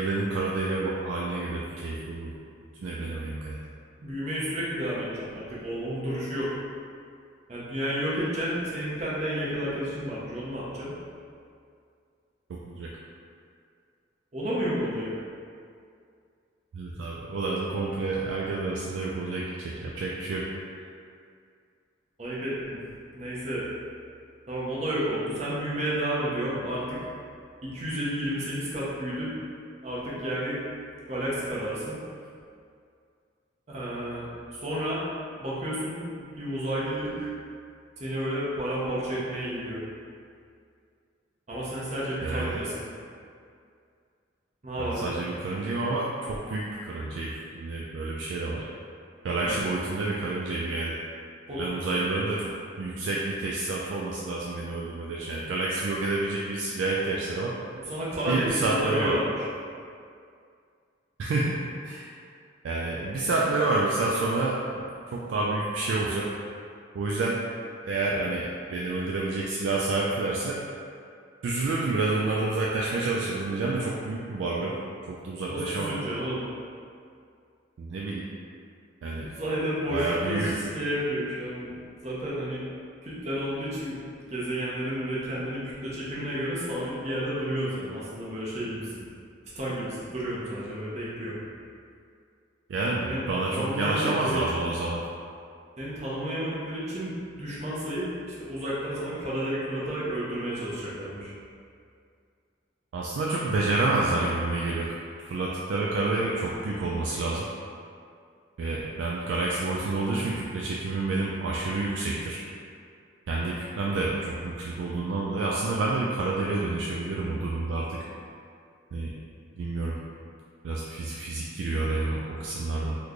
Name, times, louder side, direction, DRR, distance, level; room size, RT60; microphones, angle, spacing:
voice 1, 0.0-2.3 2.8-3.6 12.5-12.9 16.7-20.5 42.2-42.6 44.8-48.7 49.2-51.0 51.5-52.5 52.8-57.5 58.3-59.2 61.2-62.1 62.6-66.3 66.9-67.4 67.8-70.6 71.4-74.8 75.1-75.9 77.8-78.2 79.0-79.3 79.9-80.5 92.7-95.0 102.9-105.0 105.3-107.4 108.6-112.4 113.3-118.0 118.9-119.1 119.6-120.0 120.6-123.0, right 2 dB, 75° right, -4 dB, 0.3 m, -29 dB
voice 2, 4.0-6.5 7.5-10.9 14.3-15.1 22.2-22.8 23.1-23.7 24.5-27.0 27.6-29.3 29.8-30.6 31.1-32.0 33.7-35.0 35.4-37.3 38.0-39.8 41.5-42.7 44.6-45.2 49.4-49.6 51.5-52.1 57.9-59.3 75.5-76.5 79.2-81.8 82.0-82.6 83.0-84.0 84.3-89.0 89.5-91.4 93.0-93.2 93.5-94.6 95.8-101.3, equal, 35° right, -7 dB, 0.7 m, -31 dB
3.1 x 2.2 x 3.7 m, 2.3 s
head